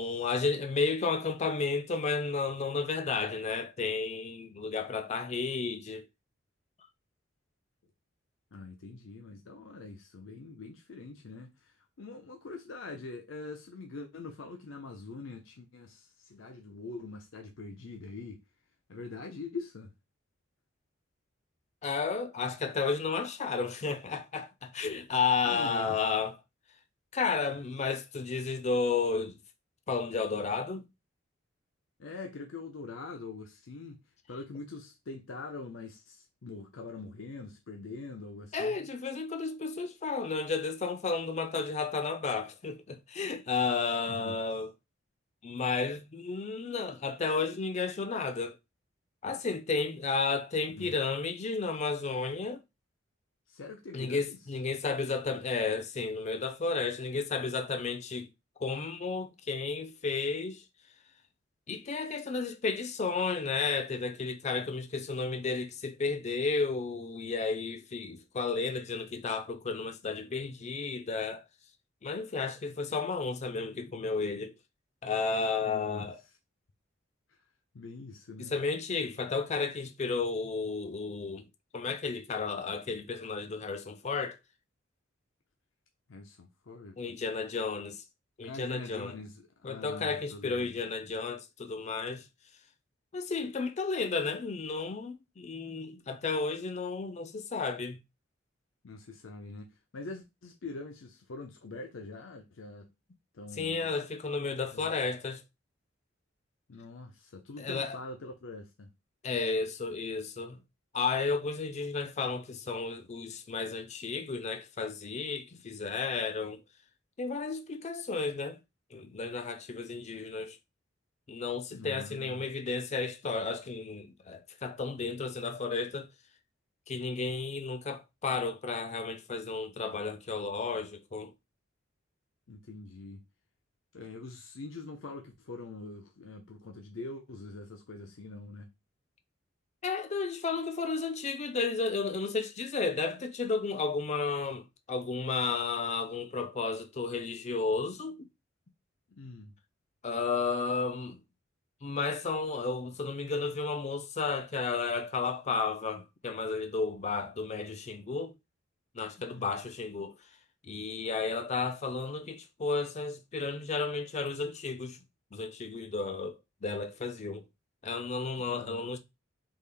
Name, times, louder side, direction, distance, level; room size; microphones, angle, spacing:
voice 1, 0.0-6.1 21.8-26.4 27.1-29.4 29.9-30.9 38.5-44.7 45.4-48.5 49.2-52.6 53.9-58.3 58.6-60.6 61.7-71.4 72.0-74.5 75.0-76.2 78.4-81.5 81.7-84.4 87.0-88.0 88.4-89.1 89.6-92.3 93.1-98.0 103.6-105.4 107.6-108.0 109.2-110.6 110.9-116.6 117.2-118.6 118.9-120.6 121.3-126.1 126.9-131.3 139.8-148.3 150.0-151.2 151.8-158.3 158.9-160.2 160.7-165.0 165.3-167.4 167.8-169.0, left 4 dB, 35° left, 0.4 m, -32 dB
voice 2, 8.5-18.4 18.9-19.9 25.4-26.0 32.0-34.0 34.3-38.8 44.1-44.4 50.8-50.9 53.5-54.4 75.6-76.1 77.3-77.4 77.7-78.5 86.1-87.0 88.4-90.7 98.8-102.9 103.3-103.9 104.7-104.9 106.7-108.9 121.7-122.4 132.5-133.2 133.9-138.7 149.1-149.5 159.3-159.6 168.4-168.9, left 3 dB, 80° left, 0.6 m, -44 dB
3.6 x 2.4 x 3.3 m
head